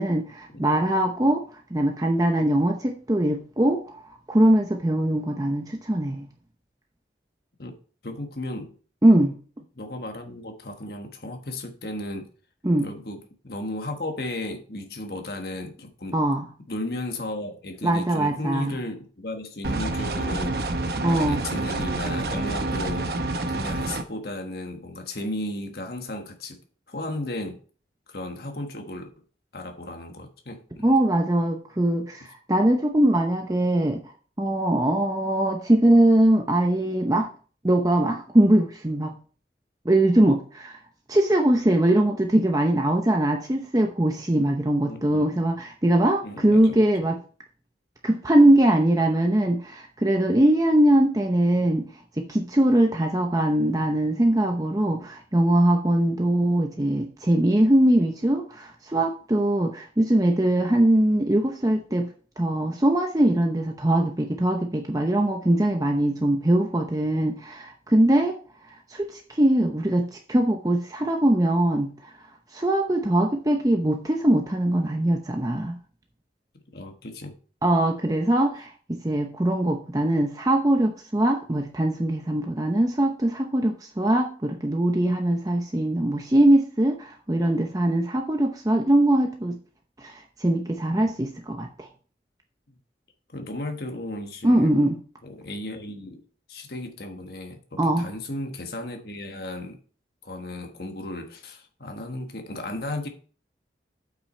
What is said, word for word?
말하고 그 다음에 간단한 영어 책도 읽고 그러면서 배우는 거 나는 추천해. 음, 결국 보면 응, 너가 말하는 거 다 그냥 종합했을 때는 응, 결국 너무 학업의 위주보다는 조금 어, 놀면서 애들이 맞아, 좀 맞아. 흥미를 유발할 수 있는 쪽으로 어, 예체능이나 영어도 그냥 헬스보다는 뭔가 재미가 항상 같이 포함된 그런 학원 쪽을 알아보라는 거지. 어, 음. 맞아. 그, 나는 조금 만약에, 어, 어, 지금 아이 막, 너가 막 공부 욕심 막, 왜 요즘 뭐, 칠세고세 뭐 이런 것도 되게 많이 나오잖아. 칠세고시 막 이런 음, 것도. 음, 그래서 막 네가 막 음, 맞아, 그게 맞아. 막 급한 게 아니라면은 그래도 일, 이 학년 때는 이제 기초를 다져간다는 생각으로 영어 학원도 이제 재미, 흥미 위주, 수학도 요즘 애들 한 일곱 살 때부터 소마셈 이런 데서 더하기 빼기, 더하기 빼기 막 이런 거 굉장히 많이 좀 배우거든. 근데 솔직히 우리가 지켜보고 살아보면 수학을 더하기 빼기 못해서 못하는 건 아니었잖아. 어, 그치. 어, 그래서 이제 그런 것보다는 사고력 수학, 뭐 이렇게 단순 계산보다는 수학도 사고력 수학, 뭐 이렇게 놀이하면서 할 수 있는 뭐 씨엠에스 뭐 이런 데서 하는 사고력 수학 이런 거 해도 재밌게 잘 할 수 있을 것 같아. 그리고 너 말대로 응, 응, 이제 응. 에이아이 시대이기 때문에 그렇게 어, 단순 계산에 대한 거는 공부를 안 하는 게, 그러니까 안 하기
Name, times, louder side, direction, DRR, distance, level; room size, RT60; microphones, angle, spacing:
voice 1, 0.0-1.4 1.7-6.3 9.0-9.3 12.6-12.9 16.1-16.5 17.8-18.8 21.0-21.4 30.8-34.0 34.4-37.3 37.6-39.1 39.8-40.8 41.1-47.2 48.0-51.9 52.2-62.1 62.4-68.4 68.9-71.9 72.5-75.8 77.6-89.6 90.0-91.9 94.4-95.0 97.8-98.1, right 1 dB, 20° right, 2 dB, 0.8 m, -21 dB
voice 2, 8.0-8.7 9.7-12.3 12.8-16.2 16.7-23.1 23.5-26.6 26.9-27.6 28.1-29.1 29.5-30.9 44.8-45.2 46.2-46.9 76.5-77.3 90.9-91.1 93.3-94.8 95.2-96.2 96.5-99.8 100.2-103.1, left 1 dB, 60° left, 4 dB, 1.4 m, -35 dB
sound 1, 19.6-24.0, right 2 dB, 60° right, 0.9 m, -28 dB
8.5 x 6.0 x 4.3 m, 0.41 s
head